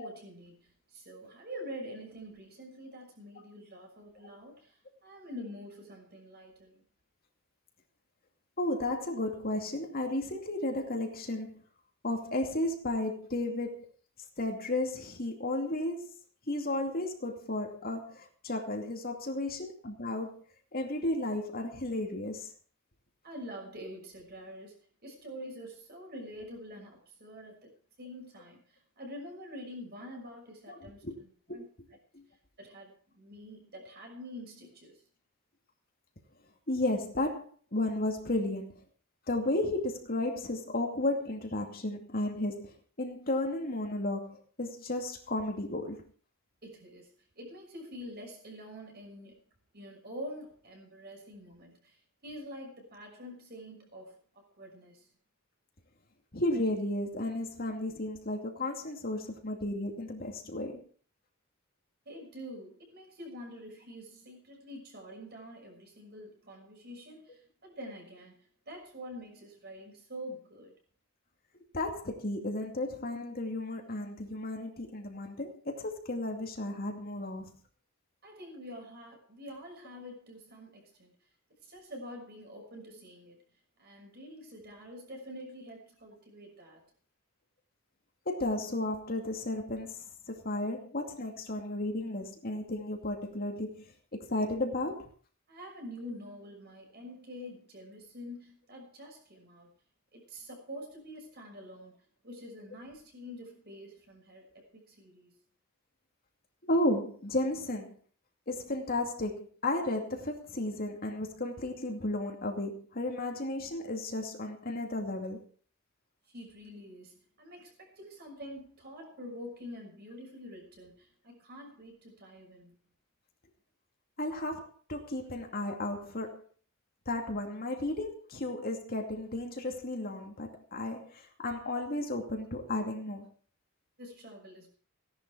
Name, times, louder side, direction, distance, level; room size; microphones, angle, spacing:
voice 1, 0.0-6.8 23.2-24.8 25.0-31.7 32.6-35.0 46.6-49.4 49.7-55.2 62.0-70.7 78.2-81.1 81.6-83.4 83.8-86.9 95.5-99.8 100.1-105.4 116.3-122.7 134.0-134.7, equal, 50° right, 6.2 m, -46 dB
voice 2, 8.6-11.6 12.0-13.9 14.4-16.1 16.5-20.4 20.7-22.5 30.7-30.8 31.0-31.1 31.5-31.6 32.1-32.2 36.7-37.4 37.7-38.8 39.3-46.0 56.3-60.8 71.7-77.6 88.3-93.9 94.3-95.1 106.6-108.0 108.5-115.5 124.2-126.4 127.1-133.3, left 1 dB, 45° left, 2.5 m, -33 dB
17.0 x 11.5 x 4.7 m
head